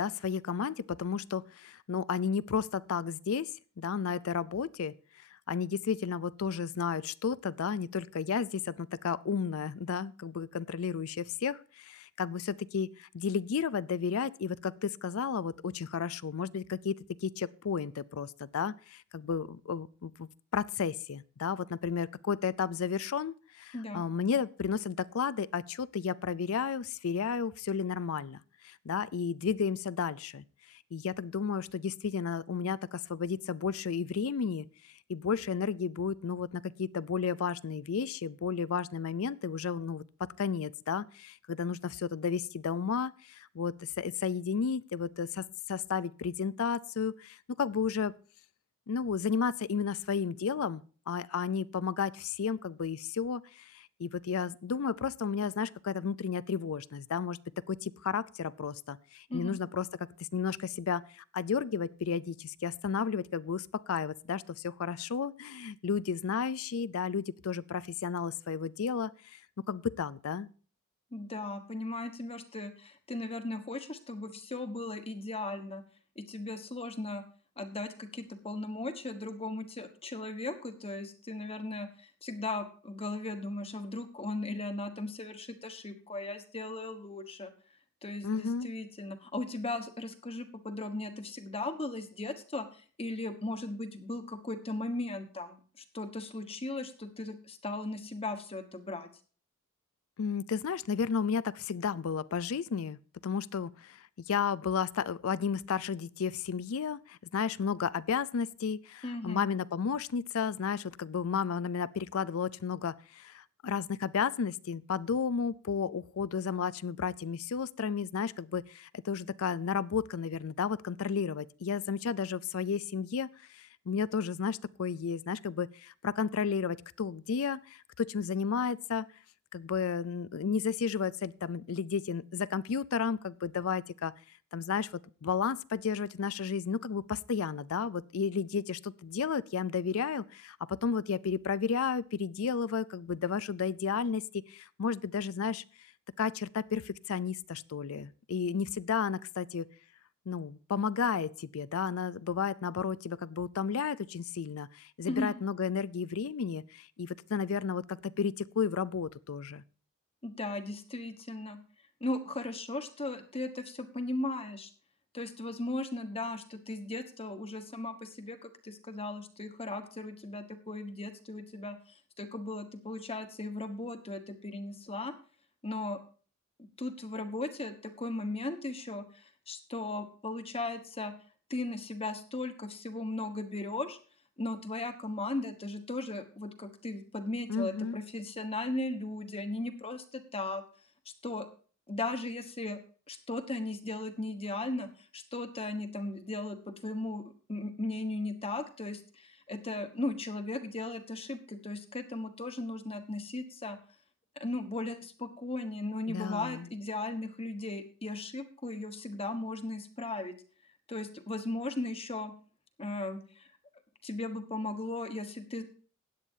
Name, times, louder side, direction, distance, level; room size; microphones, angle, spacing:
voice 1, 0.0-3.5 3.8-4.9 5.5-28.4 28.6-30.4 30.9-34.7 35.1-40.0 40.4-48.1 48.9-57.4 57.7-69.4 69.7-70.5 88.2-88.7 100.2-123.3 123.5-129.1 129.5-134.1 134.5-145.6 146.2-149.7 150.3-159.6 187.5-188.0 206.1-206.7, left 6 dB, 75° left, 0.4 m, -33 dB
voice 2, 23.7-24.0 59.3-59.6 71.1-75.8 76.2-77.2 77.6-87.5 88.0-99.1 109.0-109.5 155.0-155.4 160.2-161.6 162.0-164.7 165.1-175.1 175.6-176.0 176.8-181.1 181.5-184.0 184.4-190.6 191.2-191.5 191.9-192.8 193.1-194.9 195.1-197.2 197.5-203.8 204.4-210.3 210.9-212.3 212.8-213.5 214.0-215.6, left 2 dB, 30° left, 1.3 m, -37 dB
16.0 x 9.9 x 2.7 m
head